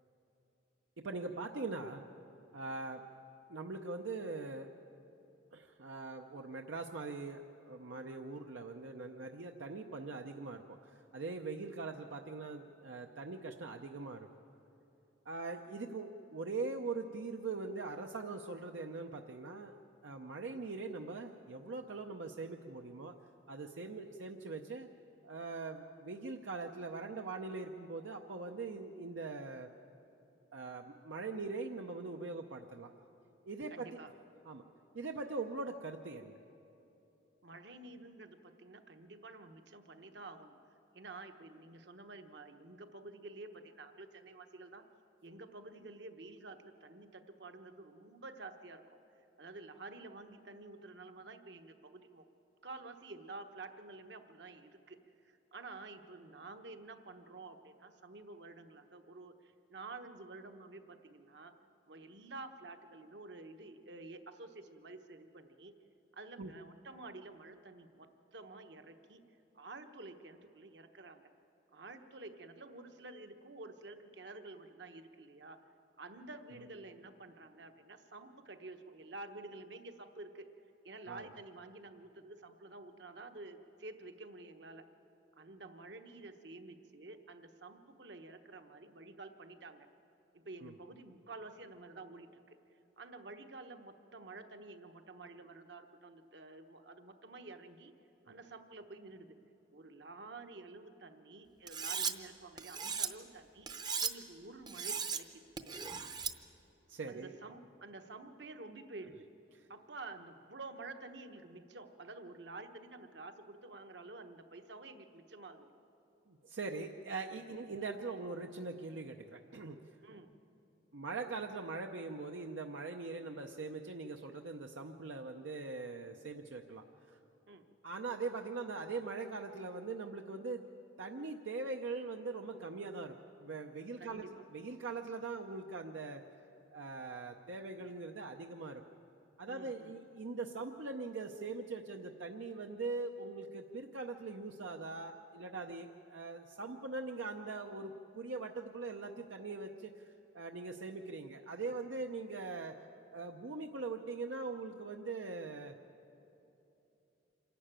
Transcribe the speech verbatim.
இப்ப நீங்க பார்த்தீங்கன்னா, ஆ நம்மளுக்கு வந்து ஆ ஒரு மெட்ராஸ் மாரி மாரி ஊர்ல வந்து ந நெறைய தண்ணி பஞ்சம் அதிகமா இருக்கும். அதே வெயில் காலத்தில பார்த்தீங்கன்னா, அ தண்ணி கஷ்டம் அதிகமா இருக்கும். ஆ இதுக்கு ஒரே ஒரு தீர்வு வந்து அரசாங்கம் சொல்றது என்னன்னு பார்த்தீங்கன்னா, அ மழை நீரை நம்ப எவ்வளோக்கு எவ்வளோ நம்ம சேமிக்க முடியுமோ, அத சேமி சேமிச்சு வச்சு, அ வெயில் காலத்தில வறண்ட வானிலை இருக்கும்போது, அப்ப வந்து இந் இந்த அ மழை நீரை நம்ம வந்து உபயோகப்படுத்தலாம். இதை பத்தி கண்டிப்பா. ஆமா. இதை பத்தி உங்களோட கருத்து என்ன? மழை நீருன்றது பார்த்தீங்கன்னா, கண்டிப்பா நம்ம மிச்சம் பண்ணி தான் ஆகணும். ஏன்னா, இப்ப நீங்க சொன்ன மாரி ம எங்க பகுதிகள்லயே பார்த்தீங்கன்னா, நாங்களும் சென்னை வாசிகள் தான். எங்க பகுதிகள்லயே வெயில் காலத்துல தண்ணி தட்டுப்பாடுங்கிறது ரொம்ப ஜாஸ்தியா இருக்கும். அதாவது லாரியில வாங்கி தண்ணி ஊத்துற நெலம தான் இப்ப எங்க பகுதி முக்கால்வாசி எல்லா ஃப்ளாட்டுங்கள்லயுமே அப்படிதான் இருக்கு. ஆனா, இப்ப நாங்க என்ன பண்றோம் அப்டின்னா, சமீப வருடங்களாக ஒரு நான்கு, ஐந்து வருடமாவே பார்த்தீங்கன்னா, வ எல்லா ஃப்ளாட்டுகள்லயுமே ஒரு இது அ எ அசோசியேஷன் மாரி சரி பண்ணி, அதுல ம். மெ மொட்ட மாடியில மழை தண்ணி மொத்தமா எறக்கி, ஆழ்துளை கிணத்துக்குள்ள எறக்குறாங்க. ஆழ்துளை கிணத்துல ஒரு சிலர் இருக்கும். ஒரு சிலருக்கு கிணறுகள் மட்டும் தான் இருக்கு இல்லையா? அந்த ஆமா. வீடுகள்ல என்ன பண்றாங்க அப்டின்னா, சம்பு கட்டி வச்சுருவோம். எல்லார் வீடுகள்லயுமே இங்க சம்பு இருக்கு. ஏன்னா, ஆ. லாரி தண்ணி வாங்கி நாங்க ஊத்துறதுக்கு சம்புல தான் ஊத்துனா தான் அது சேர்த்து வைக்க முடியும் எங்களால. அந்த மழைநீர சேமிச்சு, அந்த சம்புக்குள்ள இறக்குற மாரி வடிகால் பண்ணிட்டாங்க. இப்ப எங்க ம். பகுதி முக்கால்வாசி அந்த மாரி தான் ஓடிட்டு இருக்கு. அந்த வடிகால்ல மொத்த மழை தண்ணி எங்க மொட்டை மாடியில வர்றதா இருக்கட்டும், அந்த த மொ அது மொத்தமா இறங்கி, அந்த சம்புல போய் நின்னுடுது. ஒரு லாரி அளவு தண்ணி, அ லாரிலருந்து இறக்குவாங்க இல்லையா? அந்த அளவு தண்ணி எங்களுக்கு ஒரு மழைக்கு கிடைக்குது. சரி. அந்த சம்ப் அந்த சம்பே ரொம்பி போயிடுது. அப்ப அந்த இவ்ளோ மழை தண்ணி எங்களுக்கு மிச்சம். அதாவது ஒரு லாரி தண்ணி நாங்க காசு குடுத்து வாங்குற அளவு அந்த பைசாவும் எங்களுக்கு மிச்சமாகுது. சரி. அ இ இந் இந்த இடத்துல உங்கள ஒரு சின்ன கேள்வி கேட்டுக்கிறேன். ம். மழை காலத்துல மழை பெய்யும்போது, இந்த மழை நீரை நம்ம சேமிச்சு நீங்க சொல்றது இந்த சம்ப்ல வந்து சேமிச்சு வைக்கலாம். ம். ஆனா, அதே பார்த்தீங்கன்னா, அந்த அதே மழை காலத்துல வந்து நம்பளுக்கு வந்து தண்ணி தேவைகள் வந்து ரொம்ப கம்மியா தான் இருக்கும். வெ வெயில் காலத் கண்டிப்பா. வெயில் காலத்துல தான் உங்களுக்கு அந்த அ தேவைகள்ங்கிறது அதிகமா இருக்கும். அதாவது ம், இ ம். இந்த சம்ப்ல நீங்க சேமிச்சு வச்ச இந்த தண்ணி வந்து உங்களுக்கு பிற்காலத்துல யூஸ் ஆதா? இல்லாட்டா அது அ சம்ப்னா நீங்க அந்த ஒரு குறிய வட்டத்துக்குள்ள எல்லாத்தையும் தண்ணிய வச்சு அ நீங்க சேமிக்கிறீங்க. அதே வந்து நீங்க அ பூமிக்குள்ள விட்டீங்கன்னா, உங்களுக்கு வந்து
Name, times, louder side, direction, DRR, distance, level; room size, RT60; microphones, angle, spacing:
voice 1, 1.0-2.0 2.5-3.0 3.5-4.7 5.5-14.3 15.3-19.7 20.0-23.1 23.5-24.9 25.2-29.7 30.5-32.9 33.5-34.0 34.5-34.6 34.9-36.4 66.4-66.5 81.1-81.2 90.6-90.7 98.3-98.4 106.9-107.4 109.5-109.6 116.3-119.8 120.9-127.2 127.8-130.6 131.0-134.2 134.5-136.2 136.7-138.8 139.4-152.7 153.1-155.7, right 3 dB, 80° right, 4 dB, 0.7 m, -42 dB
voice 2, 33.7-34.1 37.4-40.6 40.9-44.8 45.2-48.8 49.4-52.3 52.6-55.0 55.2-61.5 61.9-65.7 66.1-69.2 69.5-71.2 71.7-75.6 76.0-80.5 80.8-84.8 85.4-89.9 90.3-92.6 93.0-97.9 98.3-99.4 99.7-103.7 104.0-105.4 107.1-109.3 109.7-115.7 117.5-117.6 120.0-120.3 127.5-127.6 134.0-134.4 139.5-140.0, right 3 dB, 65° right, 7 dB, 1.1 m, -50 dB
Cutlery silverware, 101.7-102.1 102.6-103.1 103.7-104.1 104.7-105.2 105.6-106.3, right 6 dB, 20° right, 0.7 m, -37 dB
26.5 x 11.5 x 8.9 m, 2.9 s
head